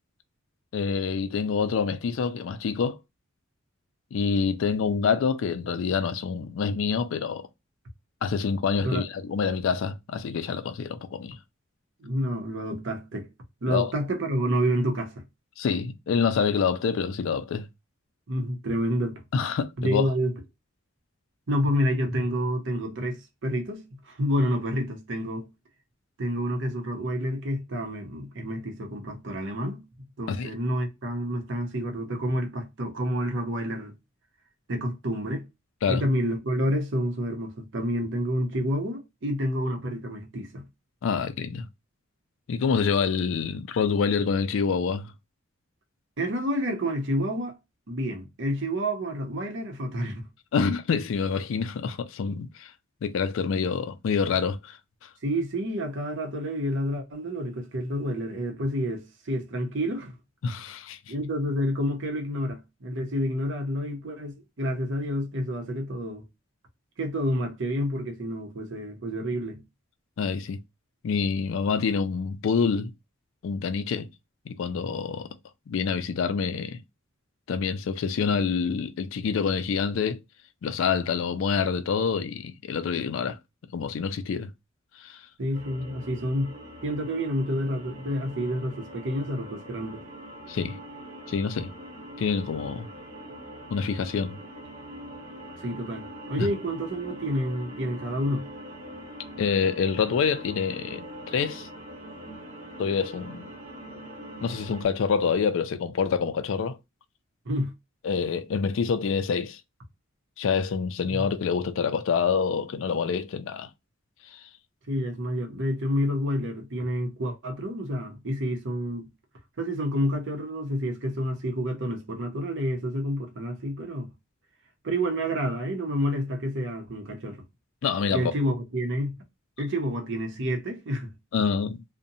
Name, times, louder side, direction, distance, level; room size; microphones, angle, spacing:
voice 1, 0.7-3.0 4.1-7.5 8.2-11.4 13.7-13.9 15.6-17.7 19.3-20.1 30.3-30.5 35.8-36.0 41.0-41.6 42.5-45.1 50.5-52.7 53.0-54.8 60.4-61.0 70.2-70.6 71.0-72.9 73.4-74.1 74.5-75.3 75.7-76.8 77.5-80.2 80.6-83.4 83.7-84.5 85.0-85.2 90.5-90.8 91.3-91.7 92.2-92.9 93.7-94.4 96.4-96.5 99.4-101.7 102.8-103.5 104.4-106.8 108.0-109.6 110.4-113.7 114.3-114.4 127.8-128.3 131.3-131.8, left 6 dB, 65° left, 0.3 m, -26 dB
voice 2, 12.0-13.3 13.6-15.2 18.3-19.2 19.8-20.3 21.5-25.5 26.2-29.8 30.2-33.9 34.7-35.4 35.9-40.6 46.2-47.6 47.9-50.3 55.2-60.2 61.1-66.3 67.0-69.6 85.4-86.5 86.8-90.0 95.6-98.5 107.5-107.7 111.1-111.3 114.9-119.1 119.6-124.1 124.8-127.4 128.1-129.1 129.6-131.1, equal, 60° right, 0.7 m, -29 dB
sound 1, 85.5-104.8, right 1 dB, 35° right, 1.1 m, -43 dB
2.6 x 2.1 x 2.6 m
head